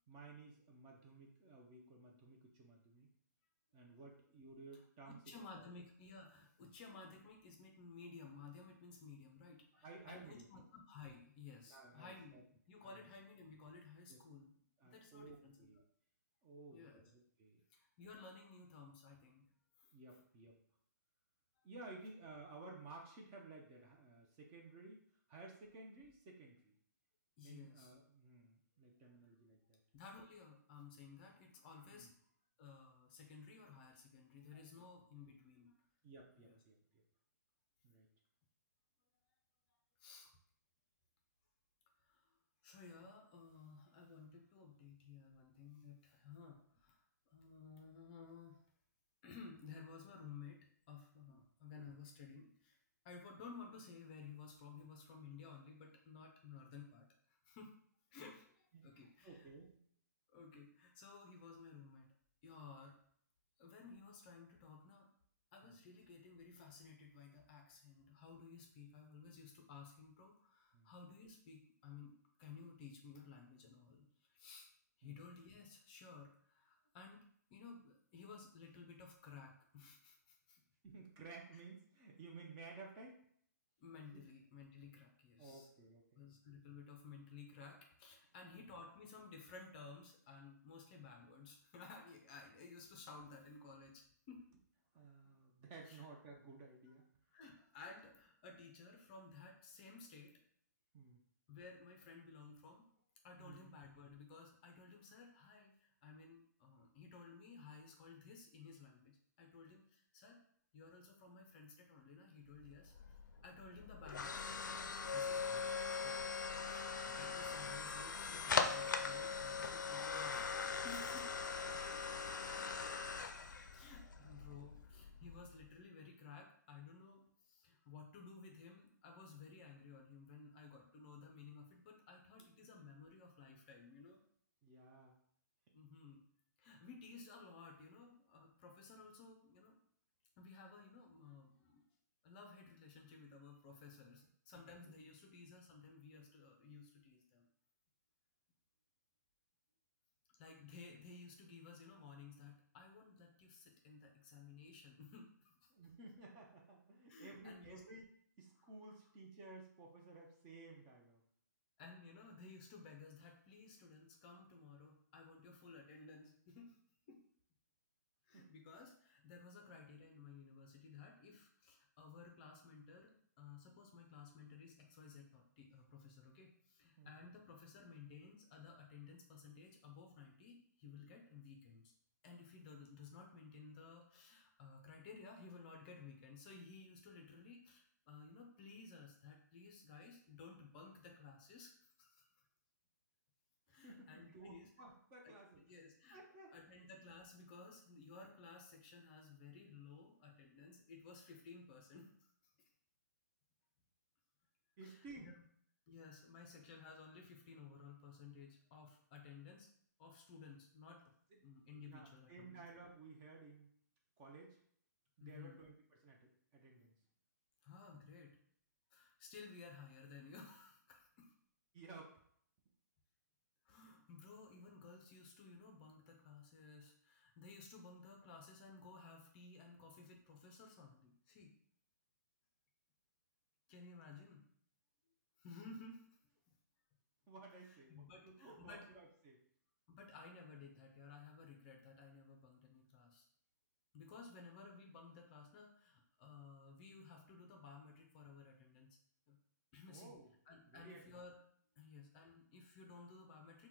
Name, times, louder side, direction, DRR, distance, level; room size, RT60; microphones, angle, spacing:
voice 1, 0.1-3.1 3.7-5.2 5.6-5.7 6.6-6.7 9.8-10.6 11.7-12.4 12.8-13.1 14.1-14.2 14.8-15.8 16.4-17.6 19.9-20.6 21.6-26.8 27.4-29.8 31.9-32.1 34.5-34.6 36.0-37.0 37.8-38.1 51.3-51.4 58.1-58.3 58.7-59.8 65.6-65.8 70.7-70.9 75.0-75.2 80.8-83.3 84.1-84.2 85.4-86.2 88.4-88.6 94.9-97.1 100.9-101.2 103.4-103.7 116.8-117.7 121.7-121.8 122.6-122.8 124.2-124.3 134.6-135.2 144.5-144.9 155.7-158.1 158.4-161.2 168.3-168.5 177.0-177.3 193.8-195.6 196.1-196.5 204.8-205.3 211.3-211.4 211.9-213.7 214.2-214.6 215.2-216.9 217.9-218.0 221.7-222.2 237.3-239.4 249.9-250.3 250.7-251.2, right 3 dB, 20° right, 0 dB, 0.5 m, -56 dB
voice 2, 5.1-12.4 12.7-14.5 14.8-15.7 16.7-17.1 17.7-19.5 19.8-19.9 27.4-27.9 29.9-32.1 32.6-35.7 36.4-36.6 40.0-40.3 42.0-42.3 42.6-48.6 49.2-50.6 50.9-52.8 53.0-57.7 58.1-59.5 60.3-62.1 62.4-62.9 63.6-65.1 65.5-72.1 72.4-74.7 75.0-77.2 77.5-80.6 83.8-85.7 86.2-94.4 95.9-96.0 97.3-100.3 101.5-102.9 103.2-110.4 110.7-115.7 116.0-116.3 116.6-121.7 122.8-123.2 123.7-134.2 135.7-136.3 136.6-139.8 140.4-141.8 142.2-147.5 150.3-155.5 157.1-157.8 161.8-166.8 167.1-167.2 168.3-181.9 182.2-191.7 192.0-192.3 193.7-194.7 195.2-196.2 196.5-202.1 204.8-205.3 205.9-209.7 210.0-211.1 211.4-212.6 215.2-215.6 217.6-218.4 218.9-221.3 223.7-231.5 233.7-234.4 235.4-236.1 237.7-238.9 239.9-243.3 243.9-249.0 249.3-249.4 249.7-250.2 250.5-251.4 251.8-253.7, left 5 dB, 30° left, 2 dB, 0.5 m, -56 dB
sound 1, 112.6-125.7, left 5 dB, 90° left, 0.4 m, -41 dB
2.8 x 2.2 x 3.6 m, 0.63 s
hypercardioid pair, 150°, 10 cm